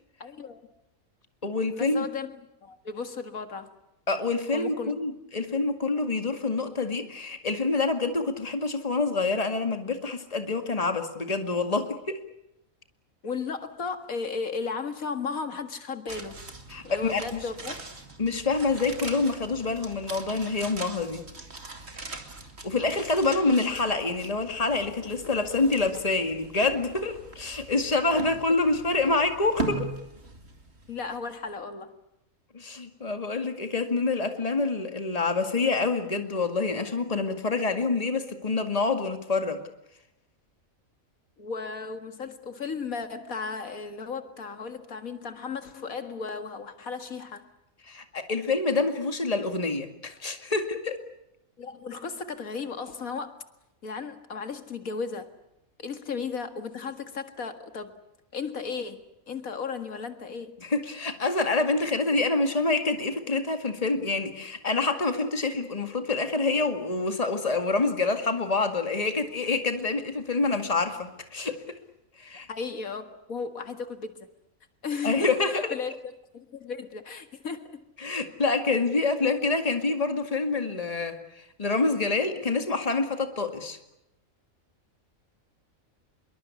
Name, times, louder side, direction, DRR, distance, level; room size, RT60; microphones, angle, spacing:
voice 1, 0.2-0.6 1.7-2.4 2.6-3.7 4.5-5.0 13.2-16.4 16.8-17.8 28.1-28.2 30.9-31.9 41.4-47.5 51.6-53.4 53.8-55.3 55.8-58.0 58.3-59.0 59.3-60.6 72.5-74.3 74.8-75.9 76.3-77.8, left 5 dB, 80° left, 8 dB, 2.3 m, -35 dB
voice 2, 1.4-2.1 4.1-12.2 16.7-17.5 18.2-21.3 22.6-29.9 32.5-39.6 47.8-51.0 60.6-71.6 72.2-72.5 75.0-75.7 78.0-83.8, left 3 dB, 25° left, 7 dB, 2.1 m, -27 dB
sound 1, 16.1-31.3 31.5-31.6, right 3 dB, 50° right, 2.8 m, -40 dB
26.0 x 23.0 x 8.5 m, 0.85 s
omnidirectional pair, 1.4 m